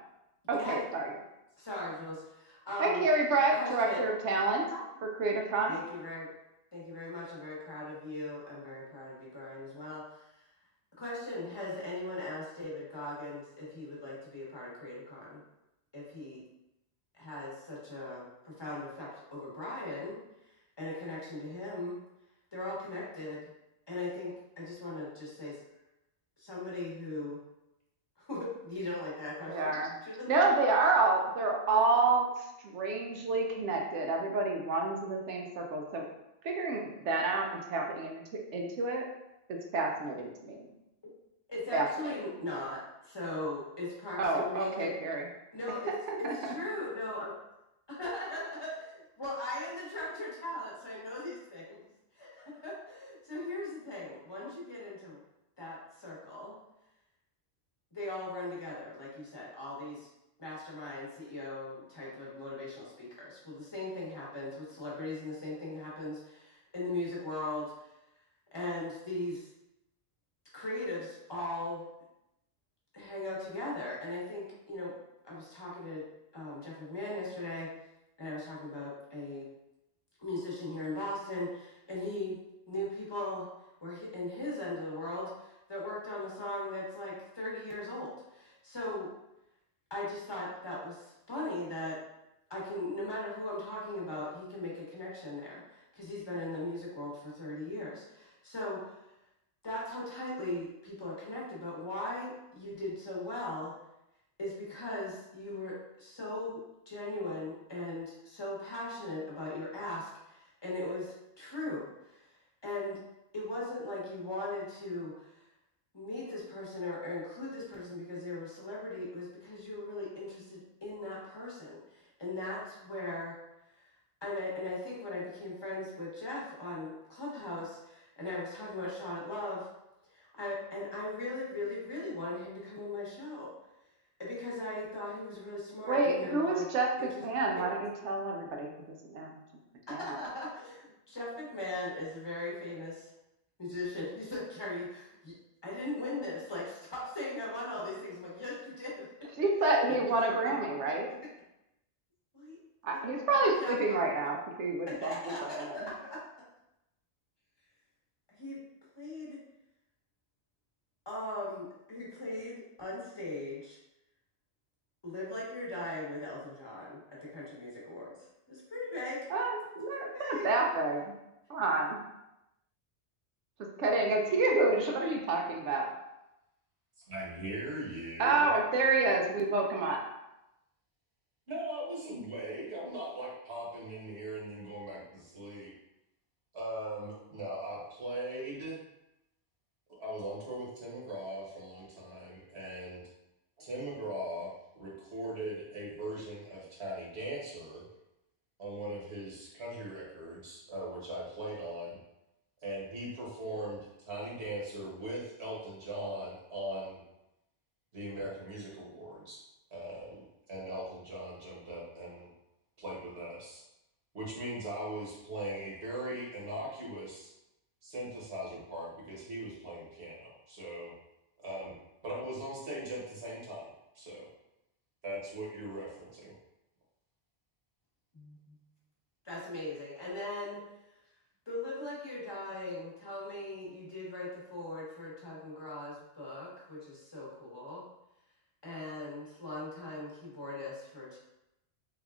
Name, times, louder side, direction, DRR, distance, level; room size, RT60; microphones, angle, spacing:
voice 1, 0.5-1.1 2.8-4.7 5.0-5.8 29.5-29.9 30.3-36.0 36.4-39.1 39.5-40.6 41.7-42.1 44.2-45.2 46.1-46.5 135.8-138.7 139.1-139.4 139.9-140.0 149.4-151.1 152.8-155.1 155.4-155.5 169.3-171.1 171.5-172.0 173.8-175.9 178.2-180.0, right 3 dB, 90° right, 1 dB, 1.0 m, -29 dB
voice 2, 1.6-3.1 3.5-4.0 4.7-5.1 5.7-6.3 6.7-10.0 11.0-15.4 15.9-16.4 17.1-20.2 20.8-22.0 22.5-23.4 23.9-25.6 26.4-27.4 28.2-30.3 41.5-44.9 45.5-45.9 46.2-47.3 48.0-48.9 49.2-51.8 52.1-55.2 55.6-56.6 57.9-60.1 60.4-67.9 68.5-69.5 70.5-71.9 72.9-75.0 75.2-76.0 76.3-77.7 78.2-79.5 80.2-83.5 83.8-89.1 89.9-92.0 92.5-99.0 99.6-103.7 104.4-112.2 112.6-113.0 113.3-115.4 115.9-123.4 124.2-129.7 130.1-133.5 134.2-136.7 137.0-137.2 137.6-137.7 139.9-143.1 143.6-145.3 145.6-149.3 149.6-150.5 152.3-152.6 152.8-153.0 153.3-154.0 154.9-156.2 158.3-158.6 158.9-159.4 161.1-163.8 165.0-168.1 168.5-169.3 169.9-170.5 228.1-228.6 229.2-230.6 231.5-237.9 238.6-241.2, left 2 dB, 25° left, -5 dB, 0.9 m, -39 dB
voice 3, 177.1-178.5 181.5-185.7 186.5-188.8 189.9-193.0 193.6-197.8 198.6-202.0 202.6-207.0 207.9-209.4 209.7-212.3 212.8-213.6 214.1-217.3 217.8-220.9 221.4-221.7 222.0-224.3 225.0-226.3, right 1 dB, 70° right, -4 dB, 1.3 m, -40 dB
3.6 x 3.4 x 2.4 m, 0.89 s
omnidirectional pair, 1.2 m